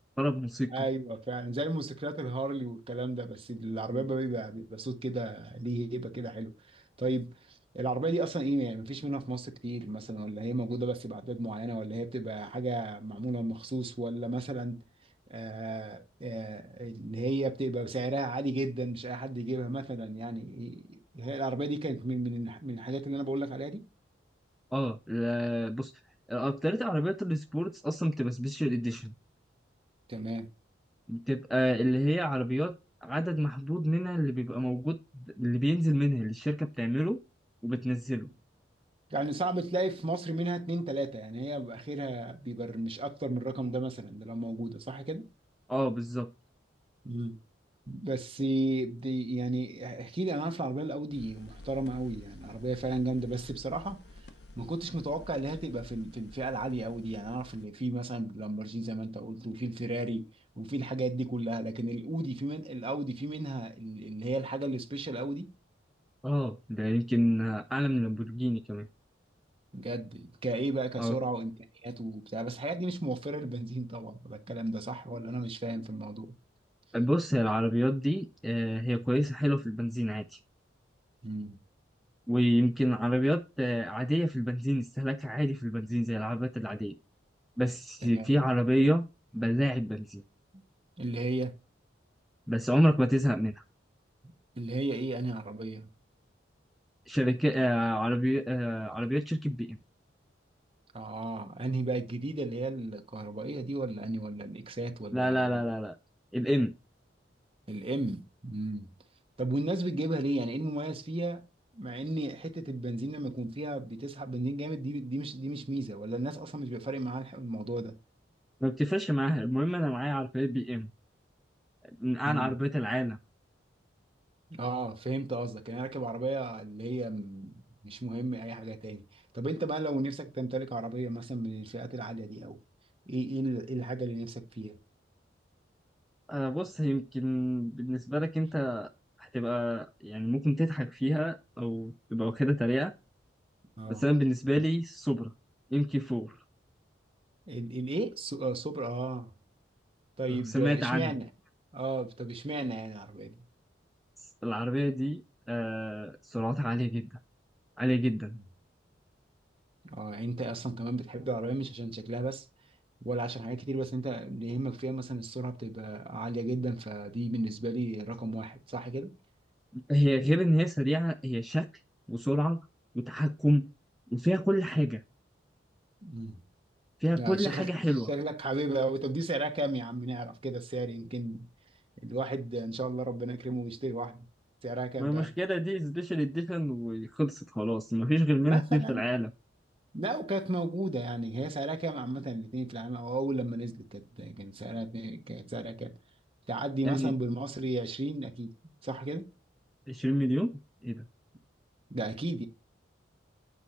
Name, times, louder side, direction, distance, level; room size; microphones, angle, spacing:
voice 1, 0.2-0.8 3.9-4.1 24.7-25.9 26.3-29.1 31.1-32.7 33.0-37.2 37.6-38.3 45.7-46.3 66.2-68.9 71.0-71.2 76.9-80.4 82.3-86.9 87.6-89.0 89.3-90.2 92.5-93.6 97.1-99.8 105.1-106.0 106.3-106.7 118.6-120.9 122.0-123.2 136.3-138.9 139.2-142.9 143.9-145.3 145.7-146.4 150.3-151.1 154.4-155.2 155.5-157.2 157.8-158.4 169.7-171.7 172.1-172.6 172.9-173.7 174.1-175.0 177.0-178.1 185.0-189.3 196.8-197.1 199.9-201.1, equal, ahead, 0.3 m, -29 dB
voice 2, 0.7-14.8 15.3-23.8 30.1-30.5 39.1-45.2 47.0-47.4 47.9-54.0 54.6-60.2 60.6-65.5 69.7-71.5 71.8-76.3 81.2-81.6 88.0-88.5 91.0-91.5 94.6-95.9 100.9-105.7 107.7-108.9 109.4-111.4 111.8-117.9 122.2-122.5 124.5-127.5 127.8-132.6 133.1-134.8 143.8-144.1 147.5-149.3 150.2-151.3 151.7-153.4 159.8-162.4 163.0-169.1 176.0-176.4 177.1-177.7 177.9-181.5 182.0-184.2 184.6-185.3 188.5-189.0 189.9-195.9 196.5-198.5 198.8-199.3 201.9-202.5, right 2 dB, 30° right, 0.9 m, -34 dB
sound 1, 51.1-57.7, left 2 dB, 60° left, 0.7 m, -51 dB
8.3 x 5.2 x 4.2 m
head